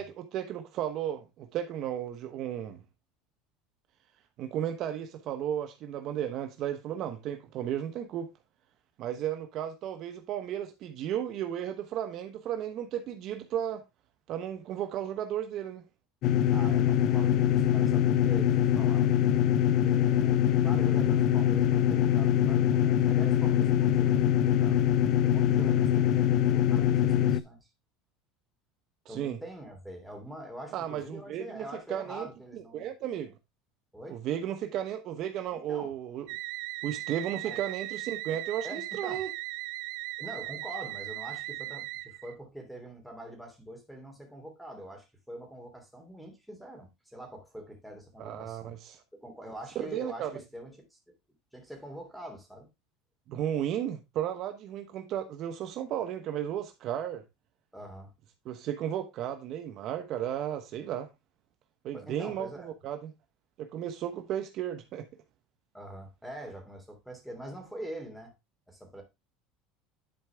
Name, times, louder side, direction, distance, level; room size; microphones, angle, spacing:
voice 1, 0.0-2.8 4.4-8.3 9.0-13.8 14.3-15.8 29.0-29.4 30.7-32.3 32.5-33.3 34.1-36.3 36.8-39.3 48.2-49.0 49.9-50.3 53.3-57.2 58.5-61.1 61.8-63.1 63.6-65.1, right 10 dB, 50° right, 1.1 m, -34 dB
sound 1, 16.2-27.4, left 10 dB, 50° left, 0.6 m, -24 dB
voice 2, 16.5-19.1 19.8-24.9 25.2-27.7 29.1-32.9 33.9-34.2 35.5-36.0 37.4-37.6 38.6-39.2 40.2-48.7 49.2-51.0 51.5-52.7 57.7-58.1 61.9-62.7 65.7-68.3 68.7-69.0, right 1 dB, ahead, 3.1 m, -44 dB
sound 2, 36.3-42.3, right 18 dB, 70° right, 0.7 m, -38 dB
10.5 x 4.7 x 3.5 m
supercardioid pair, 130°, 0 cm